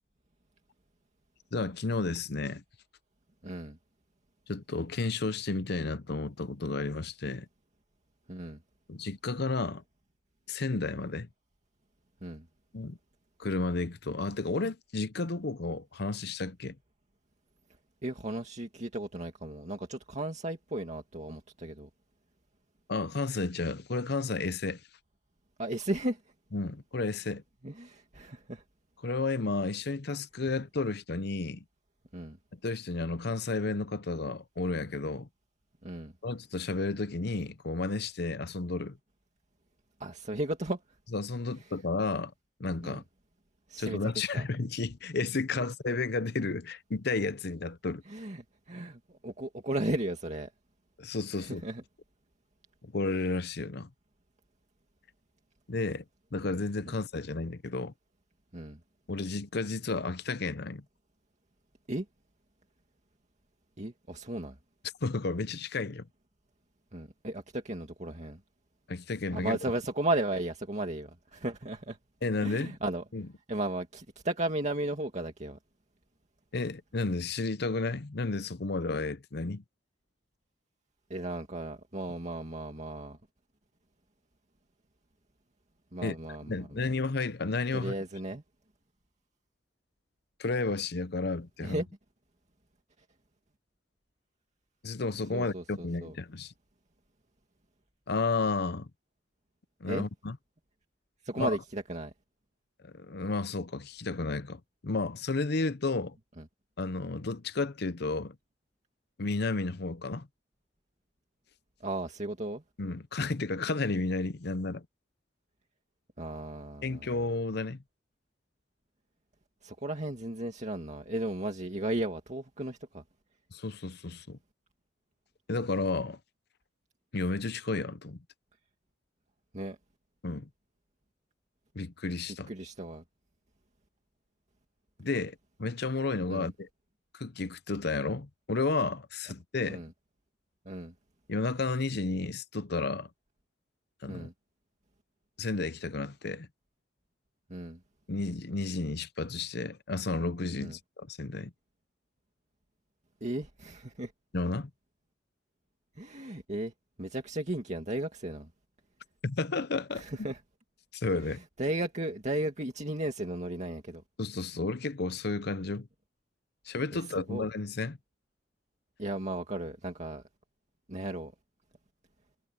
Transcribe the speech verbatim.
実は昨日ですね、うん、ちょっと検証してみたいなと思ったことがありまして、うん、実家から仙台までうん。うん車で行くと、あ、てか俺、実家どこかを話したっけ？え、話聞いたことないかも。なんかちょっと関西っぽいなとは思ってたけど。あ、関西ちゃう。これ関西エセ。あ、エセ うん、これエセ。これは今、一緒にタスクやっとる人に、うん、やっとる人にあの関西弁の方がおるんやけど、うん。この人と喋るときに、こう真似して遊んどる。あ、そういうこと そう遊んどったから、なんか、ちょっ染みとナチュラついてきた。ルにエセ関西弁が出る痛いやつになっとる。おこ、怒られるよ、それ。そうそうそう。怒られるらしいよな。で、だから全然関西じゃないんだけど、うん。俺実家実は秋田県なんよ。ええあ、そうなん。だからめっちゃ近いよ。うん。え、秋田県のどこらへん？秋田県あ、まあ、そ、だけど、そこまではいいや、そこまでいいわ。え、なんで？あの、うん。え、まあまあ、き北か南の方かだけは。え、なんで知りたくない？なんでそこまではええって何？え、なんか、まあまあまあまあ、まあえ、まあなまあまあ。何は入る、あ、何とりは入る、あえずね。プライバシーやからって話。えそれともそこまでそうそう興味ないっそうそう。て話。ああ、なるほえどな。そこまで聞まあ、きたくない。まあそうか、聞きたくないか。まあ、それで言うと、うん。あの、どっちかっていうと、南の方かな。ああ、そういうこと。うん。かなり、てか、かなり南、なんなら。あ県あー、境だね。そこら辺全然知らんな。え、でもマジ意外やわ。東北の人か。そうそうそうそう。えだから、いや、めっちゃ近いやんと思って。ね。うん。びっくりしびった。くりしたわ。で、めっちゃおもろいのが、うん。でクッキー食ってたんやろ？俺は吸って、うん。うん。夜中のにじに吸っとったら、あの、うん。仙台行きたくなって、うん。にじ、にじに出発して、朝のろくじうん。に着いた、仙台に。えななえめちゃくちゃ元気やん。大学生なん？そうよね。大学、大学いち、にねん生のノリなんやけど。そうそうそう。俺結構そういう感じよ。喋っえ、とったらそんなすごっ。感じせん？いや、まあわかる。なんか、なんやろう。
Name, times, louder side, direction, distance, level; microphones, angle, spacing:
voice 1, 1.5-2.6 4.5-7.5 8.9-9.8 10.5-11.3 12.7-13.0 13.4-16.8 22.9-24.8 26.5-27.4 29.0-31.6 32.6-35.3 36.2-39.0 41.1-42.3 42.6-43.0 43.8-48.0 51.0-51.6 52.8-53.9 55.7-56.0 56.3-57.9 59.1-60.8 65.0-66.1 68.9-69.6 72.2-72.8 73.1-73.3 76.5-79.6 86.0-86.2 86.5-87.9 90.4-91.8 94.8-96.5 98.1-98.9 99.8-100.4 101.4-101.6 102.8-106.2 106.8-108.4 109.2-110.3 112.8-114.9 116.8-117.8 123.5-124.4 125.5-126.2 127.1-128.2 130.2-130.5 131.7-132.5 135.0-136.7 137.1-139.8 141.3-143.1 144.0-144.3 145.4-146.5 148.1-151.5 154.3-154.7 159.2-160.3 160.9-161.4 164.2-165.9 166.7-168.0, left 3 dB, 60° left, 0.8 m, -32 dB
voice 2, 3.4-3.8 8.3-8.6 12.2-12.4 18.0-21.9 25.6-26.2 27.6-28.6 32.1-32.4 35.8-36.1 40.0-40.8 42.8-43.0 43.7-44.0 44.3-44.4 48.1-48.4 48.7-50.5 51.6-51.8 58.5-58.8 61.9-62.0 63.8-64.5 66.9-68.4 69.3-72.0 72.4-73.0 73.5-75.6 81.1-83.2 85.9-86.9 87.7-88.4 91.6-91.9 95.3-96.1 99.9-100.0 101.3-102.1 111.8-112.6 116.2-117.1 119.6-122.8 129.5-129.8 132.5-133.0 136.3-136.5 139.7-139.9 140.7-140.9 144.1-144.3 147.5-147.8 150.6-150.7 153.2-154.1 156.0-156.7 157.0-158.5 159.9-160.4 161.6-164.0 167.3-167.5 169.0-170.2 170.9-171.3, right 1 dB, 40° right, 2.2 m, -35 dB
head